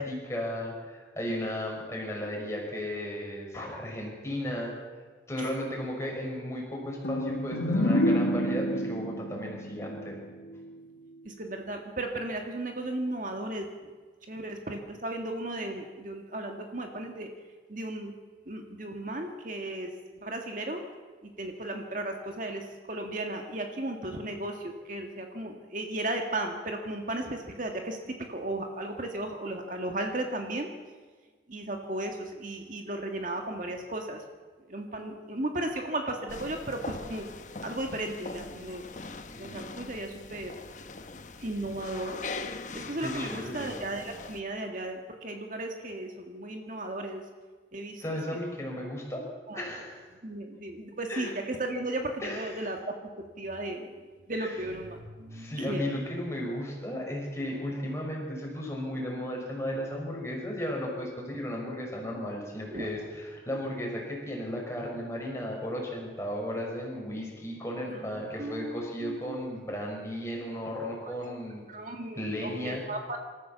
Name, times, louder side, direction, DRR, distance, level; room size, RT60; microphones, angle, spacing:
voice 1, 0.0-4.7 5.3-10.2 43.0-43.7 48.0-49.2 49.5-50.0 51.1-51.3 52.2-52.7 54.4-54.5 55.3-71.6 72.2-72.8, left 1 dB, 15° left, -2 dB, 5.5 m, -35 dB
sound 1, 7.0-10.7, equal, 80° left, 1.7 m, -28 dB
voice 2, 11.3-13.7 14.3-17.3 17.7-18.1 18.5-19.9 20.2-20.8 21.4-28.0 28.3-30.7 31.5-34.2 34.7-37.3 37.6-38.8 39.4-40.5 41.4-42.2 42.7-47.2 47.7-48.2 49.5-49.6 50.2-52.8 53.4-53.9 54.3-55.9 62.7-62.9 67.9-69.4 71.0-71.3 71.7-73.2, right 1 dB, 45° right, 3 dB, 1.7 m, -35 dB
sound 2, 36.3-44.4, left 3 dB, 40° left, 1.0 m, -41 dB
26.0 x 14.0 x 7.3 m, 1.4 s
head